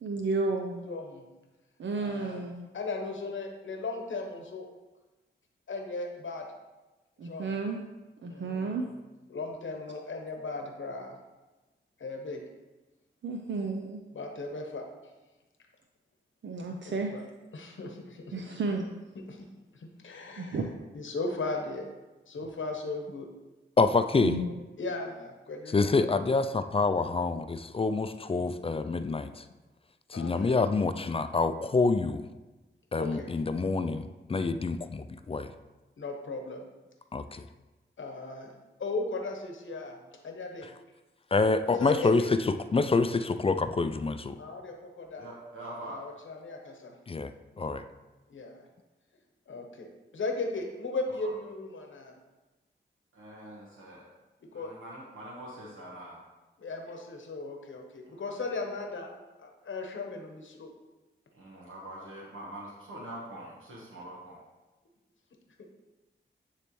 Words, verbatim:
Yo. Mm. And then also the, the long term also any bad. Mm-hmm. Mm-hmm. Long term no any bad gra uh, big. Mm-hmm. But uh, better. That's it. It's so far there. So far so good. Of a key. Yeah. So say Adiasa power hound it's almost twelve uh, midnight. Tinyame admochna I'll call you um okay. in the morning. Na ye dinkumo bi why? No problem. Okay. Uh oh what does this here? Anyade. Eh uh, my sorry six o'clock my sorry six o'clock I call you Juma so. Yeah, all right. Yeah. Okay. So I get it. Move up here room and because Madam says yeah, I must say so. Okay, okay. Because I am not a shaman on this road. Mm, I was a man so down point, so small.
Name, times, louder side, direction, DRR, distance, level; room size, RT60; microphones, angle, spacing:
voice 1, 0.0-0.9 1.8-2.7 7.2-7.8 8.2-8.9 13.2-14.0 16.4-17.1 18.3-18.9 20.4-20.8 24.2-24.5, right 3 dB, 65° right, 2 dB, 0.5 m, -32 dB
voice 2, 0.8-1.2 2.0-2.4 2.7-4.7 5.7-6.5 7.2-7.6 8.2-8.8 9.3-11.2 12.0-12.4 14.1-14.8 16.9-17.2 17.5-18.3 19.3-19.4 19.7-20.6 20.9-21.9 22.3-23.3 24.8-26.1 30.1-30.5 33.0-33.3 36.0-36.6 38.0-38.5 38.8-40.7 41.7-42.3 44.4-45.2 45.8-46.9 48.3-48.6 49.5-52.1 54.5-54.7 56.6-59.1 59.4-60.7 65.6-65.7, left 3 dB, 70° left, 3 dB, 0.9 m, -37 dB
voice 3, 23.8-24.4 25.7-29.4 30.1-32.3 32.9-35.5 37.1-37.5 41.3-44.4 47.1-47.3 47.6-47.8, left 3 dB, 30° left, 10 dB, 0.3 m, -27 dB
voice 4, 45.2-46.0 51.2-51.3 53.1-54.0 54.5-56.2 58.1-58.4 61.3-64.4, right 1 dB, 80° right, -5 dB, 1.3 m, -44 dB
9.7 x 3.2 x 3.1 m, 1.1 s
cardioid pair, 50°, 21 cm